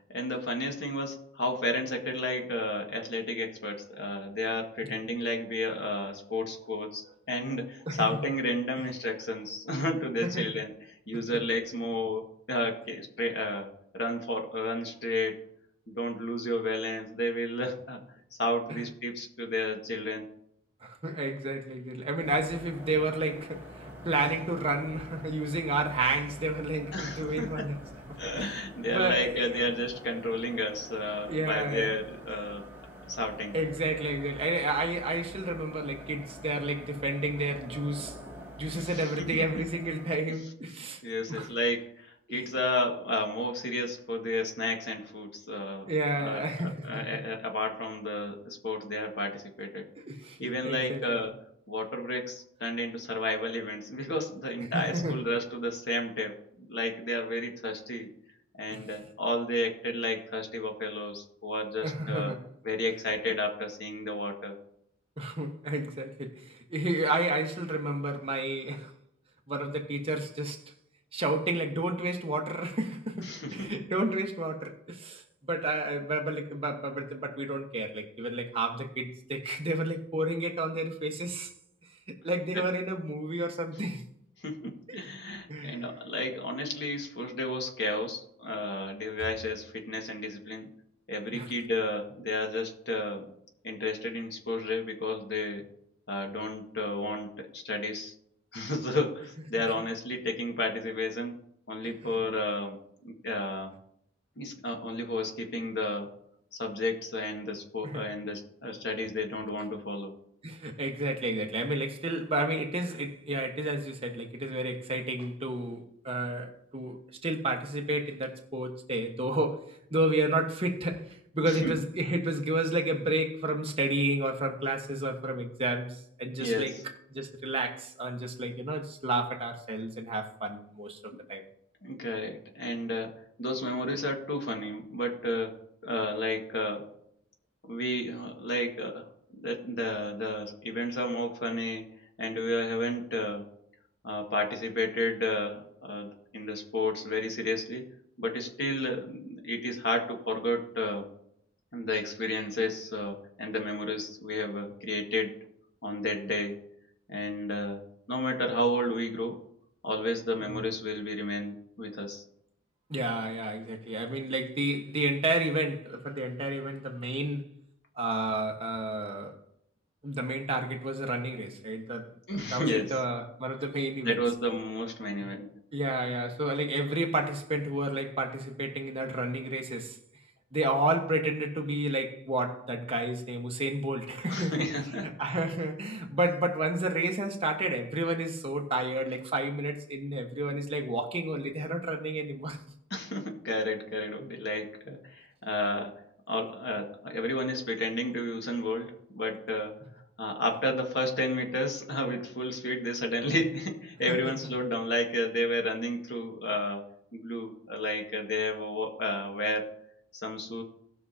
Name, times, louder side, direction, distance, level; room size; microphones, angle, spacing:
voice 1, 0.1-10.7 11.1-13.7 13.9-15.4 15.9-18.0 18.4-20.3 26.9-27.7 28.2-32.7 33.1-33.6 38.7-39.4 40.3-40.4 41.0-45.9 46.2-49.9 50.4-51.3 51.7-58.1 58.6-62.3 62.6-64.6 73.2-73.7 82.5-82.6 84.4-90.7 91.1-93.3 93.6-95.7 96.1-98.1 98.5-101.3 101.7-103.7 104.4-106.1 106.5-110.1 121.4-121.8 126.4-126.8 131.1-131.2 131.8-136.9 137.6-139.1 139.3-141.9 142.2-143.5 144.0-147.8 148.2-151.0 151.7-155.3 155.8-156.6 157.1-157.8 158.1-159.4 159.8-162.2 172.3-172.9 174.0-175.5 184.3-185.1 192.9-196.0 196.3-199.8 200.2-206.8 207.1-209.7 210.2-210.6, left 1 dB, 60° left, 1.7 m, -32 dB
voice 2, 20.8-27.8 28.3-28.5 28.9-29.7 31.2-32.0 33.5-38.2 38.6-41.0 41.3-41.5 42.3-42.4 45.9-47.0 50.1-51.2 54.6-55.2 58.7-58.8 61.8-62.4 65.2-68.9 69.5-70.6 71.1-81.5 82.1-84.0 84.9-85.0 85.5-85.8 91.3-91.5 102.0-102.1 107.8-108.0 110.4-126.7 127.1-131.4 160.4-160.6 162.9-167.5 168.0-169.4 170.0-172.2 172.5-174.2 175.7-180.0 180.5-184.7 185.2-192.6, right 1 dB, 30° right, 1.3 m, -31 dB
sound 1, 22.2-40.2, equal, 10° right, 2.9 m, -46 dB
18.0 x 6.1 x 2.8 m
head